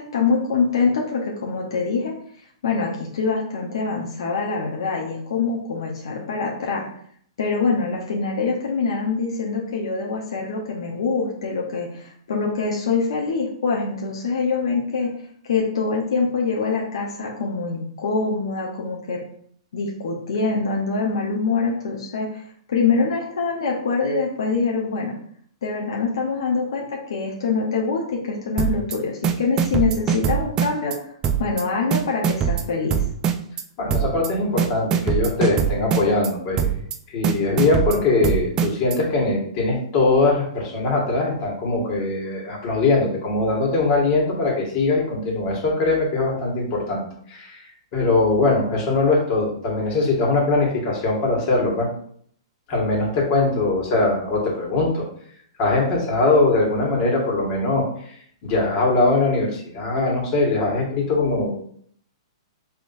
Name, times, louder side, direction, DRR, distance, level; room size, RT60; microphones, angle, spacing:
voice 1, 0.0-2.1 2.6-6.8 7.4-15.1 15.4-19.2 19.7-25.2 25.6-30.9 31.4-33.0, left 4 dB, 75° left, -1 dB, 0.9 m, -24 dB
sound 1, 28.6-29.0 29.2-31.0 31.2-31.6 31.9-33.6 33.9-34.3 34.6-36.3 36.6-37.0 37.2-39.0, right 8 dB, 25° right, 0.4 m, -22 dB
voice 2, 33.8-36.7 37.1-51.9 52.7-55.0 55.6-61.6, left 3 dB, 40° left, -2 dB, 1.7 m, -21 dB
5.7 x 3.0 x 2.6 m, 0.62 s
hypercardioid pair, 140°, 3 cm